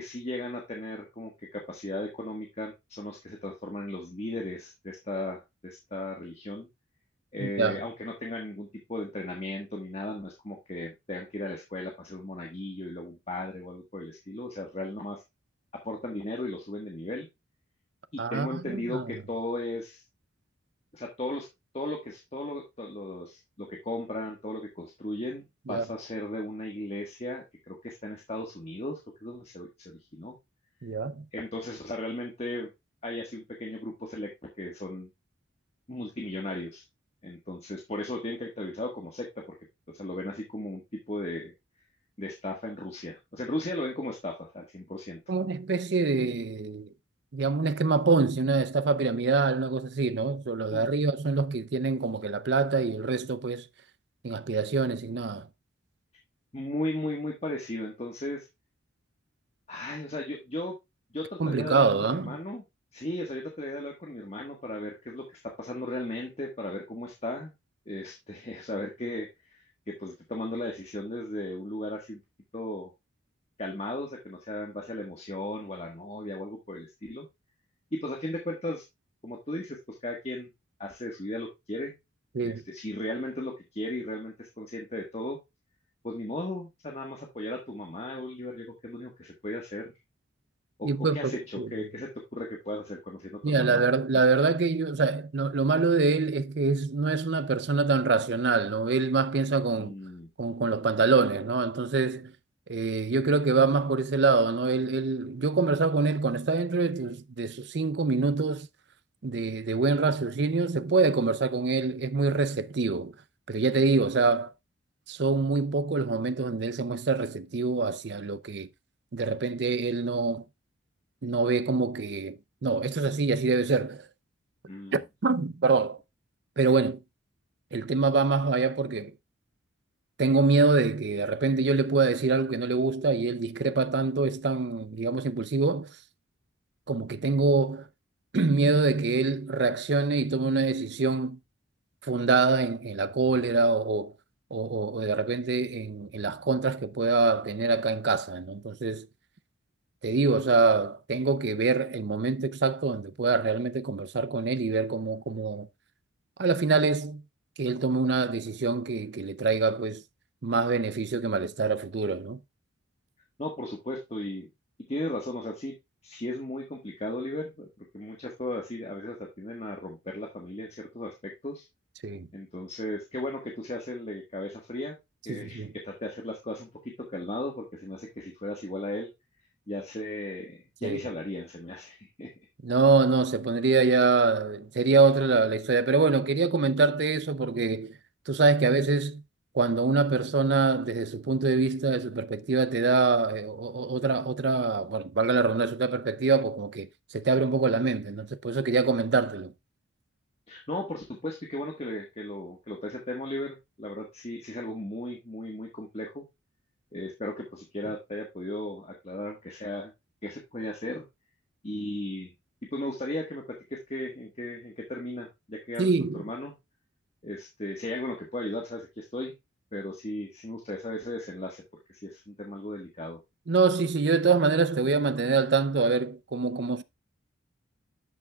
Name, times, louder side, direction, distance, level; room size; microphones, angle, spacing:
voice 1, 0.0-6.7 7.3-15.2 15.8-17.3 18.1-20.0 20.9-21.5 21.7-25.4 25.7-30.3 31.3-32.7 33.0-34.3 34.6-35.1 35.9-36.8 37.2-39.5 39.9-41.5 42.2-45.2 50.7-50.9 56.5-58.4 59.7-60.8 61.1-62.6 62.9-67.5 67.9-72.2 72.5-72.9 73.6-77.3 77.9-78.8 79.2-80.5 80.8-82.0 82.4-85.4 86.0-89.9 90.8-93.8 99.8-100.3 124.7-125.0 163.4-164.5 164.9-165.7 166.0-171.6 172.3-174.9 175.2-179.1 179.7-182.3 200.5-206.2 206.9-209.9 210.2-211.0 211.6-212.3 212.7-216.5 217.2-219.3 219.7-221.6 221.9-223.2, left 1 dB, 30° left, 1.4 m, -36 dB
voice 2, 7.4-7.8 18.2-19.1 25.7-25.8 30.8-31.2 45.3-46.9 47.3-53.7 54.2-55.5 61.4-62.3 82.3-82.6 90.8-91.9 93.4-99.9 100.4-102.3 102.7-108.7 109.2-113.1 113.5-114.5 115.1-118.7 119.1-120.4 121.2-124.0 124.9-126.0 126.6-127.0 127.7-129.1 130.2-135.9 136.9-137.8 138.3-141.4 142.0-144.1 144.5-149.1 150.0-155.7 156.4-157.2 157.6-160.0 160.4-162.4 172.0-172.3 175.3-175.7 180.8-181.0 182.6-187.9 188.3-189.2 189.5-199.5 215.8-216.2 223.5-226.8, right 4 dB, 55° right, 0.5 m, -25 dB
11.0 x 6.0 x 2.3 m
head